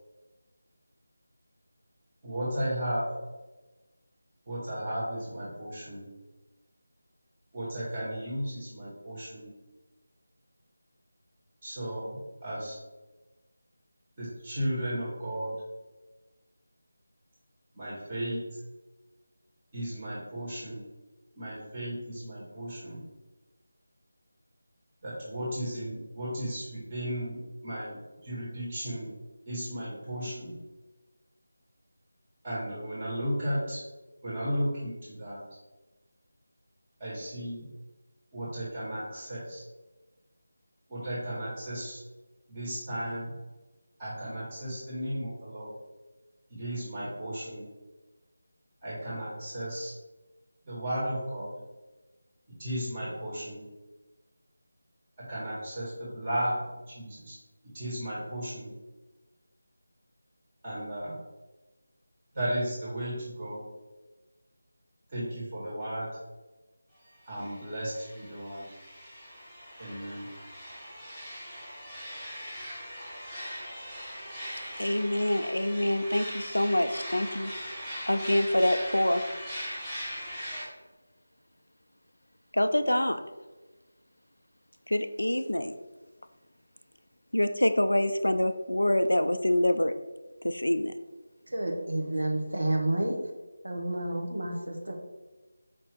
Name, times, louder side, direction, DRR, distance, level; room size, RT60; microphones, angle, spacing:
voice 1, 2.2-3.1 4.5-6.1 7.5-9.5 11.6-12.8 14.2-15.5 17.7-18.4 19.7-20.8 21.3-23.0 25.0-29.1 29.4-30.6 32.4-33.8 34.2-35.4 37.0-37.7 38.3-39.6 40.9-42.0 42.5-43.3 44.0-45.7 46.5-47.6 48.8-49.9 50.6-51.5 52.6-53.6 55.3-57.4 57.7-58.7 60.6-61.1 62.3-63.6 65.1-66.1 67.3-68.7 69.8-70.3, equal, 25° right, -8 dB, 1.5 m, -34 dB
sound 1, 67.3-80.7, equal, ahead, 1.4 m, -40 dB
voice 2, 74.8-77.5 78.1-79.2 82.5-83.2 84.9-85.8 87.3-89.9 90.4-90.9, left 1 dB, 75° left, 10 dB, 0.4 m, -26 dB
voice 3, 91.5-93.2 93.6-94.9, right 1 dB, 65° right, 2 dB, 0.9 m, -30 dB
5.1 x 2.8 x 3.5 m, 1.2 s
figure-of-eight pair, 165°, 0 cm